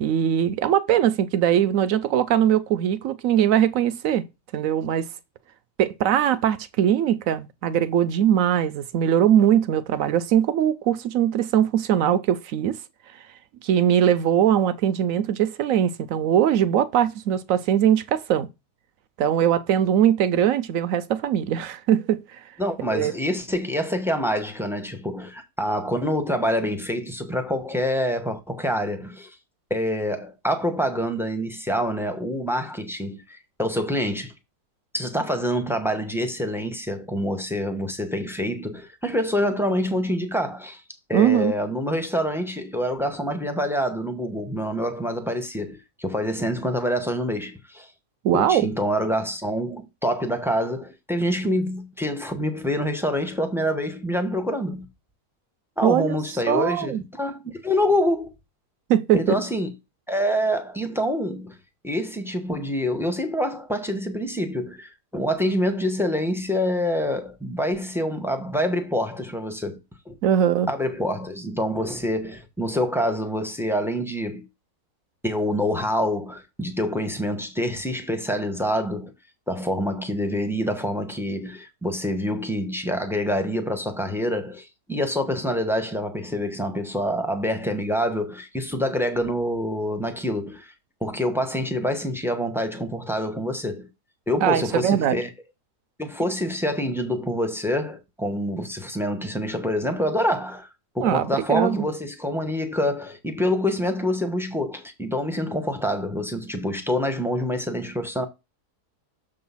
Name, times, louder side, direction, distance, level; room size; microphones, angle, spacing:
voice 1, 0.0-4.2 4.5-5.1 5.8-12.8 13.6-18.5 19.2-22.2 22.9-23.1 41.1-41.5 48.2-48.7 55.8-56.2 56.5-57.0 58.9-59.3 70.2-70.7 94.4-95.2 101.0-101.9, right 10 dB, 70° right, 0.9 m, -21 dB
voice 2, 22.6-29.4 29.7-34.3 34.9-40.8 41.1-47.9 48.3-54.9 55.8-58.3 59.1-59.7 60.1-61.6 61.8-69.8 70.1-70.2 70.7-74.5 75.2-79.1 79.5-90.7 91.0-93.9 94.3-95.3 96.0-100.7 100.9-108.3, equal, ahead, 0.6 m, -26 dB
6.6 x 3.9 x 5.5 m
omnidirectional pair, 1.7 m